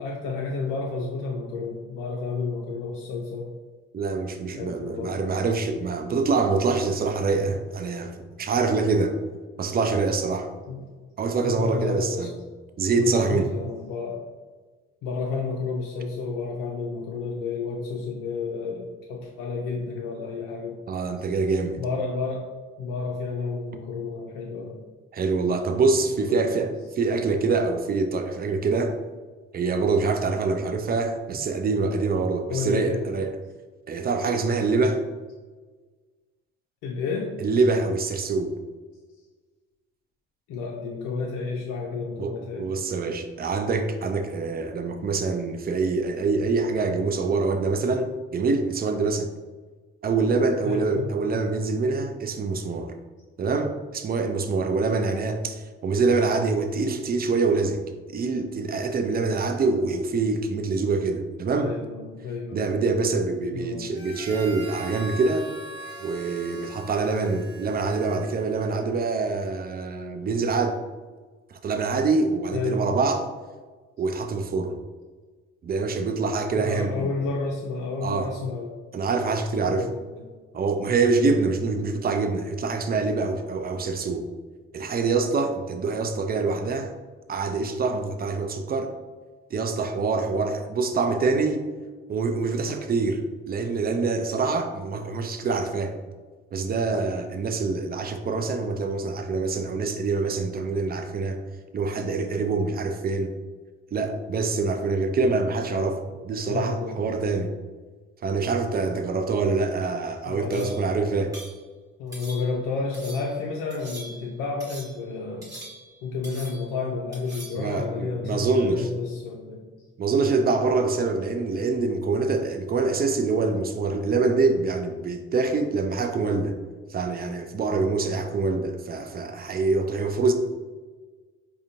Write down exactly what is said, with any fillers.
اكتر الحاجات اللي بعرف اظبطها المكرونه، بعرف اعمل مكرونه بالصلصه. لا مش مش ما ما- ما- ما اعرفش، ما بتطلع ما بتطلعش الصراحه رايقه يعني، مش عارف ليه كده، ما بتطلعش رايقه الصراحه. حاولت فيها كذا مره كده بس بص زهقت صراحه بص منها. انا ب- بعرف اعمل مكرونه بالصلصه، وبعرف اعمل مكرونه اللي هي الوايت صوص، اللي هي تحط عليها جبنه كده ولا اي حاجه. اه انت كده جامد. بعرف بعرف بعرف يعني اعمل مكرونه حلوه أوي. حلو والله. طب بص، في في في, في اكله كده، او في طريقه في اكله كده، هي برضه مش عارف تعرفها ولا مش عارفها، بس قديمه قديمه برضه، بس قول لي. رايقه رايقه. آه، تعرف حاجه اسمها اللبه؟ الايه؟ اللبه او السرسوب. لا، دي مكوناتها ايه؟ اشرح لي كده ب- مكوناتها ايه. بص يا باشا، عندك عندك آه لما يكون مثلا في اي اي اي حاجه جاموسه ورا والده مثلا، جميل لسه والده مثلا، اول لبن اول لبن ايوه. اول لبن بينزل منها اسمه المسمار. تمام، اسمه إيه؟ المسمار. هو لبن يعني ايه؟ هو مش زي اللبن العادي، هو تقيل تقيل شويه ولزج، تقيل تقيل اتقل من اللبن العادي، وفيه كميه لزوجه كده. تمام. ايوه ايوه ده ده بس بي- بي- اه. بيتش- بيتشال على جنب كده، وبيتحط على لبن لبن عادي بقى. بعد كده بقى لبن عادي بقى بينزل عادي، تحط لبن عادي وبعدين تقلب ايوه. على بعض ويتحط في الفرن. ده يا باشا بيطلع حاجه كده ده أو- اهم. اول مره اسمع اول مره اه اسمع انا عارف حاجات كتير عارفها. ال- هو هي مش جبنه، مش مش مش بيطلع جبنه، هي بيطلع حاجه اسمها لبه او او, أو سرسوب. الحاجه دي يا اسطى انت تدوها يا اسطى كده لوحدها عادي قشطه، ممكن تحط عليها شويه سكر. دي يا اسطى حوار حوار، بص طعم تاني. وم- ومش بتحصل كتير، لان لان صراحه ما- مش كتير عارفاها. بس ده الناس اللي عايشه في كوره مثلا هم تلاقوا مثلا عارفينها مثلا، او ناس قديمه مثلا بتوع المدن اللي عارفينها، اللي هو حد قريب- قريبهم مش عارف فين. لا بس اللي عارفينها، غير كده ما ما حدش يعرفها، دي الصراحه ايوه. حوار تاني. فانا مش عارف انت انت جربتها ولا لا، او انت بس تكون لا، عارفها. انا ما جربتهاش. انا عارف في مثلا بتتباع مثلا في، ممكن مثلا مطاعم ولا حاجه بيبيعوها، ما ولا هي ما مثلا براندات اظنش بس ولا ايه؟ ما اظنش تتباع بره، لسبب لان لان مكوناتها المكون الاساسي اللي هو المسمار اللبن ده يعني بيتاخد لما هيكون والده. فيعني يعني في بقره جاموسه هيكون والده، ف- فهي- هيفرز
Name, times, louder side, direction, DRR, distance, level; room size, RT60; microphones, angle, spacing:
voice 1, 0.0-3.5 4.5-5.4 10.7-10.8 11.4-12.3 13.0-14.2 15.0-20.8 21.8-22.4 22.8-24.8 26.1-26.6 32.5-33.0 36.8-37.3 40.5-42.7 50.6-51.1 61.5-62.7 63.5-63.9 72.5-72.8 76.5-78.7 79.5-80.3 106.5-107.2 110.3-110.7 112.0-115.5 116.0-119.7, left 4 dB, 55° left, -1 dB, 0.6 m, -31 dB
voice 2, 3.9-9.2 9.6-10.5 11.2-12.4 12.8-13.5 20.9-21.8 25.1-29.0 29.5-33.3 33.9-35.0 37.4-38.5 42.2-49.3 50.0-52.9 53.4-57.8 58.1-61.7 62.5-65.5 66.0-70.8 71.5-73.3 74.0-74.8 75.6-77.1 78.0-78.3 78.9-79.9 80.5-84.2 84.7-86.9 87.3-88.9 89.5-91.6 92.1-95.9 96.5-101.4 101.7-103.3 103.9-107.5 108.2-111.3 117.6-118.9 120.0-126.6 126.9-130.3, right 4 dB, 25° right, 6 dB, 0.4 m, -25 dB
Harmonica, 63.9-68.9, right 2 dB, 45° right, 1.1 m, -41 dB
sound 1, 110.5-110.9 111.3-111.6 112.1-112.6 112.9-113.3 113.7-114.3 114.6-115.0 115.4-116.0 116.2-116.8 117.1-117.7, right 1 dB, 10° right, 1.4 m, -43 dB
4.9 x 2.3 x 2.7 m, 1.4 s
figure-of-eight pair, 45°, 37 cm